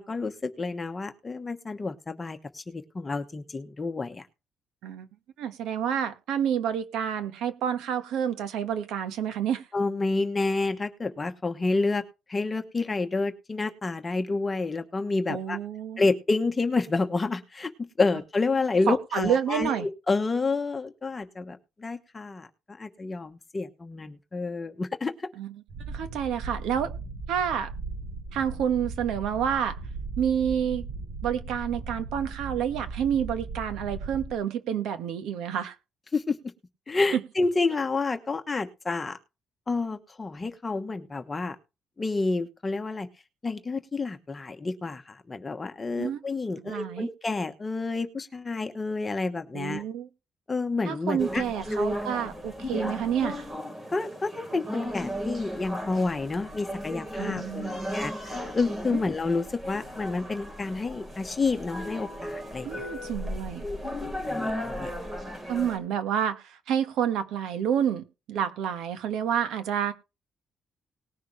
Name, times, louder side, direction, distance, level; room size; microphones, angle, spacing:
voice 1, 0.0-4.2 9.7-12.0 12.3-15.6 16.0-25.3 36.1-36.4 36.9-39.2 39.7-41.6 42.0-43.1 43.4-49.8 50.5-51.4 51.7-51.8 53.9-62.8 63.6-63.8 64.3-64.9, left 3 dB, 25° left, 1.2 m, -29 dB
voice 2, 5.4-9.6 15.3-16.0 18.9-19.9 25.4-25.5 25.9-26.9 27.3-27.7 28.3-29.8 30.2-30.8 31.2-35.7 37.1-37.2 46.0-46.2 46.6-47.1 49.5-50.1 50.8-53.4 57.2-57.8 58.9-59.0 62.6-63.7 65.5-69.9, right 8 dB, 85° right, 1.5 m, -29 dB
sound 1, 25.7-34.4, right 3 dB, 70° right, 3.5 m, -37 dB
sound 2, 51.2-65.8, equal, 30° right, 4.4 m, -35 dB
19.5 x 6.6 x 3.3 m
cardioid pair, 90°, 0 cm